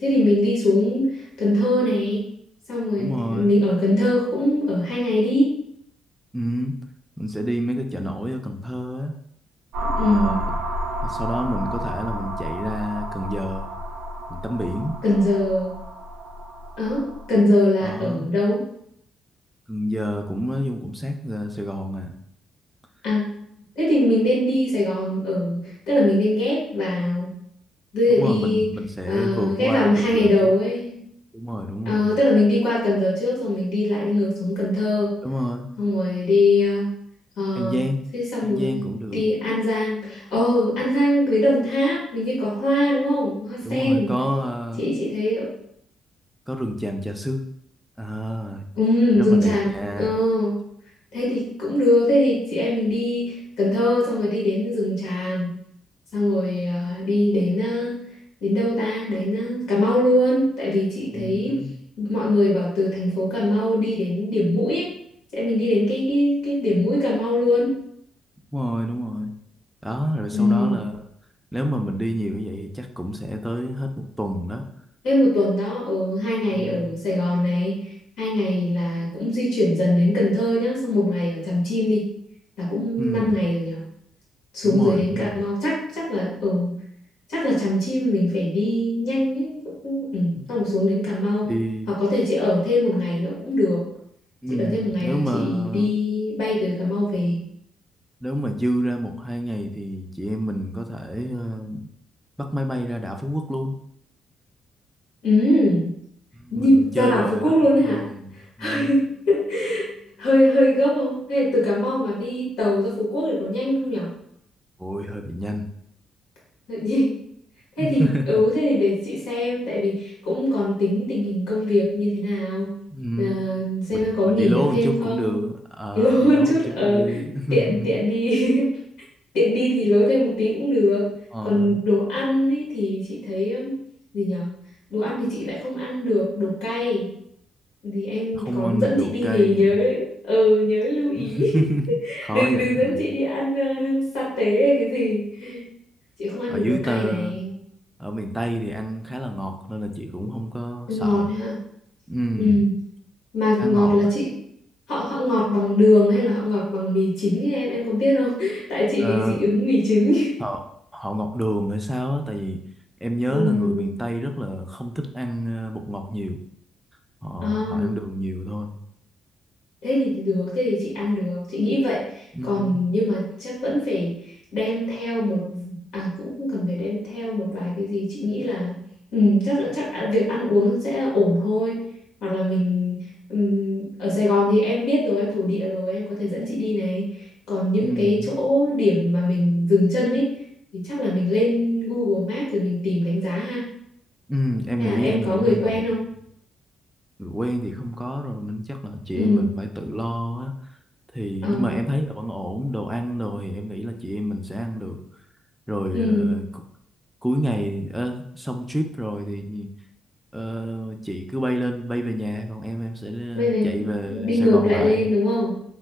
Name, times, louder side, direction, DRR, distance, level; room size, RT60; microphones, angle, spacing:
voice 1, 0.0-2.3 2.7-5.5 9.8-10.4 15.0-15.7 16.8-18.6 23.0-23.3 23.7-27.3 27.9-28.7 29.0-31.0 31.8-35.1 35.8-36.9 37.4-37.8 38.1-38.8 39.1-44.1 44.8-45.5 48.8-50.6 51.1-55.5 56.1-58.0 58.4-61.6 62.0-64.9 65.3-67.7 70.3-70.8 75.0-77.8 78.2-82.0 82.6-83.8 84.5-86.7 87.3-91.5 91.9-93.8 94.6-97.4 105.2-105.9 106.5-108.1 108.6-109.9 110.2-114.1 116.7-117.2 117.8-122.7 123.2-125.3 125.9-128.7 129.3-131.1 131.4-133.8 134.1-134.5 134.9-137.1 137.8-141.6 142.1-145.6 146.2-147.5 150.9-151.6 152.4-152.7 153.3-154.3 154.9-160.3 163.3-163.9 167.4-168.0 169.8-174.1 174.5-178.8 179.1-181.9 182.2-183.0 183.3-190.3 190.7-193.6 194.8-196.0 199.1-199.5 201.4-201.8 205.9-206.3 213.3-215.6, left 1 dB, 90° left, -5 dB, 1.5 m, -22 dB
voice 2, 3.0-3.6 6.3-6.7 7.2-9.1 10.0-10.5 11.0-13.7 14.3-15.0 17.8-18.3 19.7-22.1 28.1-30.5 31.3-32.1 35.2-35.7 37.5-38.1 38.4-39.2 43.6-44.8 46.5-47.4 48.0-48.6 49.2-50.2 61.1-61.7 68.5-69.3 69.8-71.0 71.5-73.9 74.2-74.7 76.5-77.0 83.0-83.4 84.6-85.4 90.4-90.5 91.4-91.9 94.4-95.9 98.2-101.9 102.4-103.8 106.3-108.3 108.6-108.9 114.8-115.7 117.8-118.4 122.9-123.4 123.9-127.9 131.3-131.8 138.3-139.8 141.1-141.8 142.3-143.0 146.5-147.4 148.0-151.3 152.1-152.6 153.6-154.1 159.0-159.4 160.4-160.6 160.9-162.6 163.0-166.4 167.2-168.8 172.3-172.8 187.8-188.3 194.3-195.8 197.2-200.5 201.1-205.0 205.7-206.6 207.2-209.7 210.3-215.1, equal, 5° right, 4 dB, 0.4 m, -28 dB
sound 1, 9.7-17.3, equal, 90° right, 0.5 m, -30 dB
3.4 x 2.7 x 2.2 m, 0.72 s
cardioid pair, 90°, 0 cm